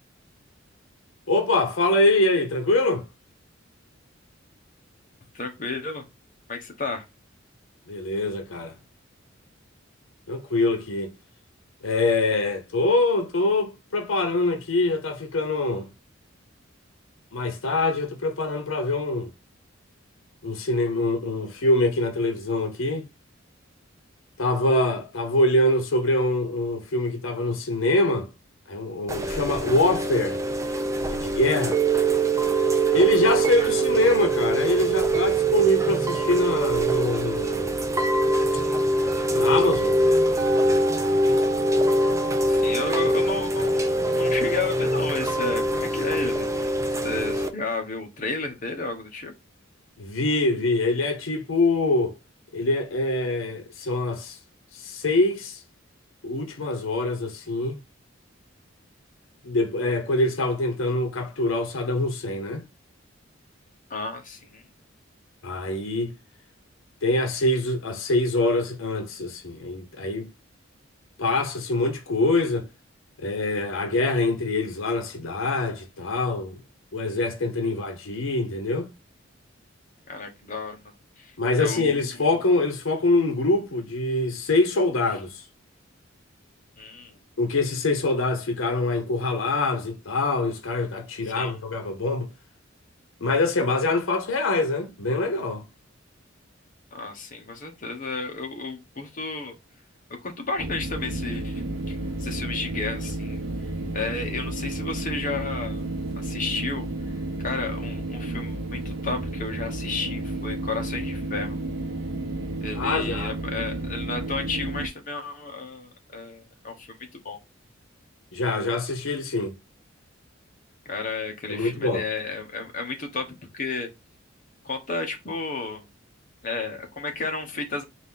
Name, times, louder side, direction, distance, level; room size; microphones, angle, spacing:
voice 1, 1.3-3.0 7.9-8.8 10.3-11.1 11.8-15.9 17.3-19.3 20.4-23.0 24.4-28.3 28.7-30.4 31.1-31.8 32.9-37.8 39.3-40.0 50.0-52.1 52.5-54.4 54.7-55.6 56.2-57.8 59.4-62.6 65.4-66.1 67.0-70.3 71.2-72.7 73.2-76.6 76.9-78.9 81.4-85.4 87.4-92.3 93.2-95.6 112.7-113.3 118.3-119.5 121.5-122.0, left 2 dB, 90° left, 0.8 m, -24 dB
voice 2, 5.3-6.0 6.5-7.0 33.3-33.7 42.5-46.5 47.0-49.3 63.9-64.6 77.6-77.8 80.1-82.3 86.8-87.2 91.2-91.6 96.9-99.6 100.2-101.9 102.2-103.4 103.9-105.8 106.2-106.9 107.4-111.6 112.6-117.4 120.8-123.3 123.5-123.9 124.6-125.8 126.4-127.8, left 3 dB, 45° left, 1.0 m, -32 dB
Chime / Rain, 29.1-47.5, right 2 dB, 15° right, 0.5 m, -23 dB
sound 1, 100.6-114.9, right 2 dB, 80° right, 0.8 m, -32 dB
4.1 x 2.6 x 3.7 m
head